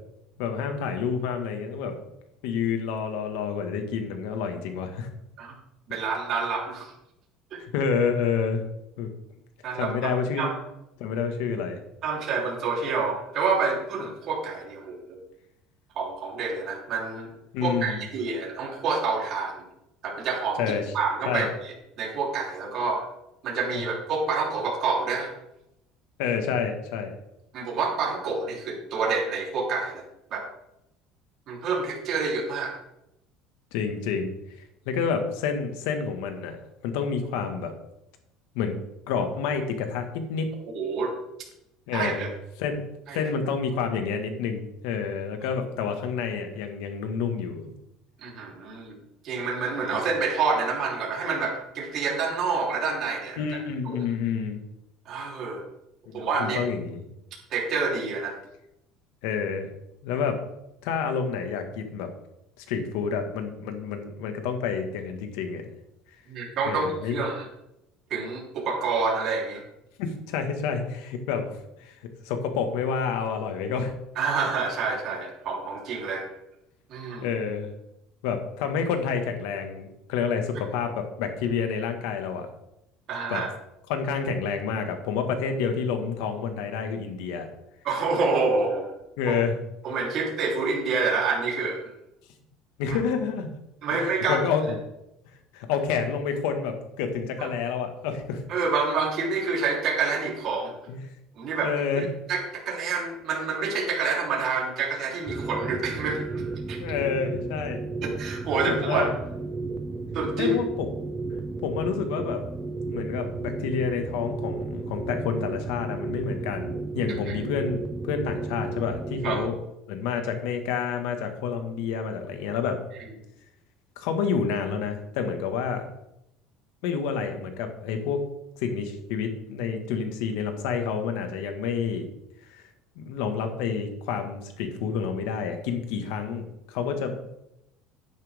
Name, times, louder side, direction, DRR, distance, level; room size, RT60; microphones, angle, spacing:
voice 1, 0.4-2.0 2.4-5.1 7.6-8.6 9.0-9.1 9.8-10.5 11.0-11.8 17.5-18.0 20.6-20.8 21.3-21.5 23.7-23.8 26.2-27.1 33.7-34.3 34.9-36.6 36.8-37.7 38.6-38.8 39.1-40.5 41.9-42.3 42.6-42.8 43.1-47.7 53.4-54.6 56.1-57.0 59.2-59.7 60.0-60.4 60.8-62.1 62.6-65.6 66.7-67.2 70.0-71.5 71.8-72.0 72.2-73.9 77.2-77.7 78.2-82.5 83.3-83.4 83.9-87.5 89.2-89.6 92.8-93.5 94.3-94.8 95.5-98.4 100.9-101.0 101.6-102.1 106.8-107.8 108.7-109.1 110.4-110.9 111.6-112.4 112.9-119.5 119.9-122.8 124.0-125.9 126.8-128.2 128.6-132.1 132.5-132.6 133.0-137.1, left 6 dB, 80° left, 6 dB, 1.8 m, -29 dB
voice 2, 5.9-6.9 7.5-7.6 9.6-10.5 12.0-15.2 16.0-17.3 17.6-19.6 20.0-23.1 23.4-25.3 27.5-30.0 30.3-30.5 31.5-32.8 40.6-41.1 41.9-42.3 43.1-43.2 48.2-53.4 53.9-54.1 55.1-55.6 56.1-56.6 57.5-58.4 66.3-67.5 68.1-69.6 74.2-76.3 76.9-77.3 83.1-83.5 87.8-88.9 89.3-89.4 89.8-91.9 92.9-93.0 93.8-94.4 97.4-97.5 98.5-100.7 101.4-106.5 108.2-109.1 110.1-110.6 117.3-117.4 119.2-119.4, right 4 dB, 45° right, -2 dB, 3.6 m, -28 dB
sound 1, 105.3-119.5, right 3 dB, 10° right, 0.6 m, -33 dB
10.5 x 10.5 x 3.6 m, 0.85 s
cardioid pair, 150°, 0 cm